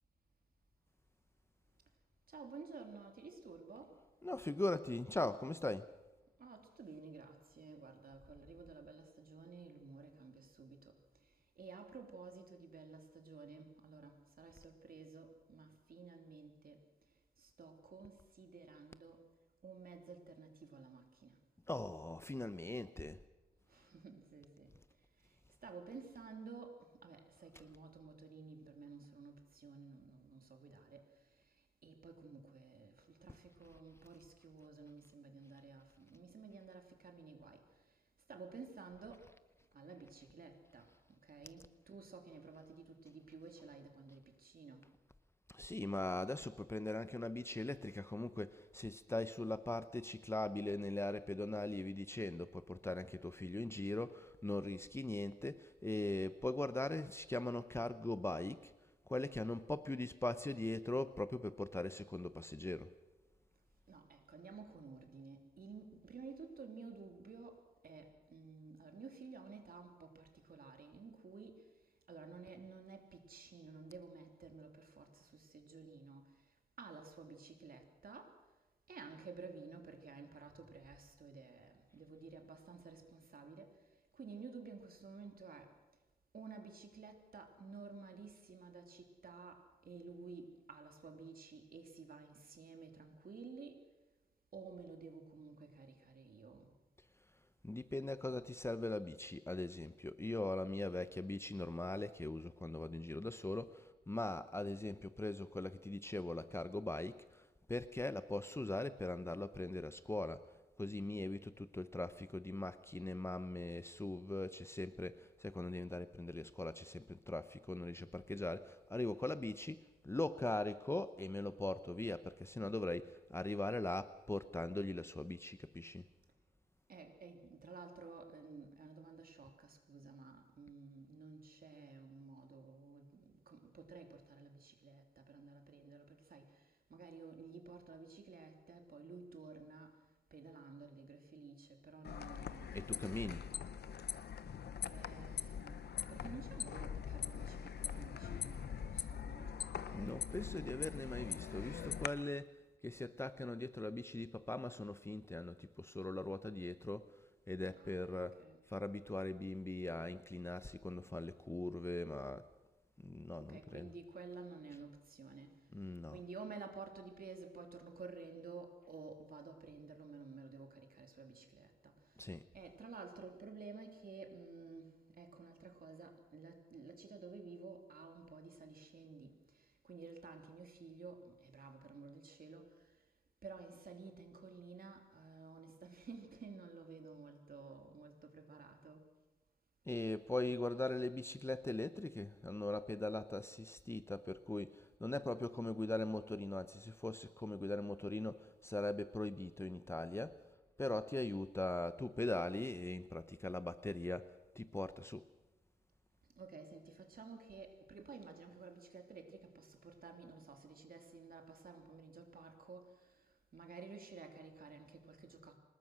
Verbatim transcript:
Ciao, buongiorno, ti disturbo? No, figurati. Ciao, come stai? Ah, tutto bene, grazie. Guarda, con l'arrivo della bella stagione l'umore cambia subito. E a proposito di bella stagione, allora sarai sorpreso, ma finalmente sto considerando un mezzo alternativo alla macchina. Oh, finalmente. Sì, sì. Stavo pensando, vabbè, sai che moto e motorini per me non sono un'opzione, non, non- non so guidare. E poi comunque il traffico è un po' rischioso, non mi sembra di andare a, non mi sembra di andare a ficcarmi nei guai. Stavo pensando alla bicicletta, ok? Tu so che ne hai provate di tutte e di più e ce l'hai da quando eri piccino. Sì, ma adesso puoi prendere anche una bici elettrica. Comunque, se stai sulla parte ciclabile, nelle aree pedonali e vi dicendo, puoi portare anche tuo figlio in giro, non rischi niente. E puoi guardare, si chiamano cargo bike, quelle che hanno un po' più di spazio dietro proprio per portare il secondo passeggero. No, ecco, andiamo con ordine. Il- prima di tutto il mio dubbio è, mm, allora, mio figlio ha un'età un po' particolare in cui, allora, non è, non è piccino, non devo mettermelo per forza sul seggiolino, ha la sua bicicletta, è anche bravino perché ha imparato presto ed è, devo dire, abbastanza responsabile. Quindi il mio dubbio in questo momento è una bicicletta normalissima da città e lui ha la sua bici e si va insieme tranquilli o me lo devo comunque caricare io? Dipende a cosa ti serve la bici. Ad esempio, io ho la mia vecchia bici normale che uso quando vado in giro da solo, ma ad esempio ho preso quella che ti dicevo, la cargo bike, perché la posso usare per andarlo a prendere a scuola. Così mi evito tutto il traffico di macchine, mamme, S U V, c'è sempre, sai quando devi andare a prenderli a scuola c'è sempre il traffico, non riesci a parcheggiare. Arrivo con la bici, lo carico e me lo porto via, perché sennò dovrei arrivare là portandogli la sua bici, capisci? E, e tra l'altro ehm, è una domanda sciocca, scusa, ma mm, non c'è un modo, com- potrei portare la bicicletta per andare a prenderlo, perché sai, magari io gli porto la bicicletta e poi lui torna pedalando allegro e felice, però non... E tu cammini. eh, perché non c'è un modo di attaccare la bicicletta vicino, giusto? Non ho giocato. Non penso di averne mai visto. Ho visto quelle che si attaccano dietro la bici di papà, ma sono finte, hanno tipo solo la ruota dietro ed è Ah, ok. per far abituare i bimbi a inclinarsi quando fanno le curve, ma no, non Ok, credo. quindi quella non è un'opzione. No. Quindi o me la porto di peso e poi torno correndo o vado a prenderlo, me lo, me lo devo caricare sulla bicicletta. Sì. E tra l'altro il problema è che, mh, ecco un'altra cosa, la, la città dove vivo ha un po' di saliscendi, quindi in realtà anche mio figlio è bravo per amor del cielo, però in salita, in collina, eh, onestamente non lo vedo molto, molto preparato. E puoi guardare le biciclette elettriche, hanno la pedalata assistita, per cui non è proprio come guidare il motorino, anzi se fosse come guidare il motorino sarebbe proibito in Italia, però ti aiuta, tu pedali e in pratica la batteria ti porta su. Ok, senti, facciamo che, perché poi immagino che con la bicicletta elettrica posso portarmi, non lo so, se decidessi di andare a passare un pomeriggio al parco, magari riuscirei a caricare anche qualche giocattolo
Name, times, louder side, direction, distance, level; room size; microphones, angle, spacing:
voice 1, 2.3-4.0 6.4-16.8 17.4-19.2 19.6-21.4 23.7-24.8 25.2-38.0 38.3-39.3 39.7-44.9 51.6-51.8 63.9-78.4 78.9-85.7 86.3-93.8 94.5-96.7 100.4-100.5 126.9-140.0 140.3-143.5 144.9-149.6 151.4-151.5 153.0-153.1 157.7-158.6 163.4-165.7 166.1-183.0 183.4-189.1 206.3-215.6, right 4 dB, 60° right, 3.3 m, -53 dB
voice 2, 4.2-5.9 21.7-23.2 45.5-58.7 59.1-62.9 97.6-110.5 110.8-126.1 142.7-143.5 149.9-152.5 152.8-157.2 157.5-162.5 163.0-163.9 165.7-166.2 172.2-172.4 189.9-200.4 200.8-205.2, left 2 dB, 15° left, 0.8 m, -41 dB
sound 1, 142.0-152.1, left 8 dB, 75° left, 0.9 m, -43 dB
24.5 x 20.5 x 6.4 m
wide cardioid pair, 100°, 17 cm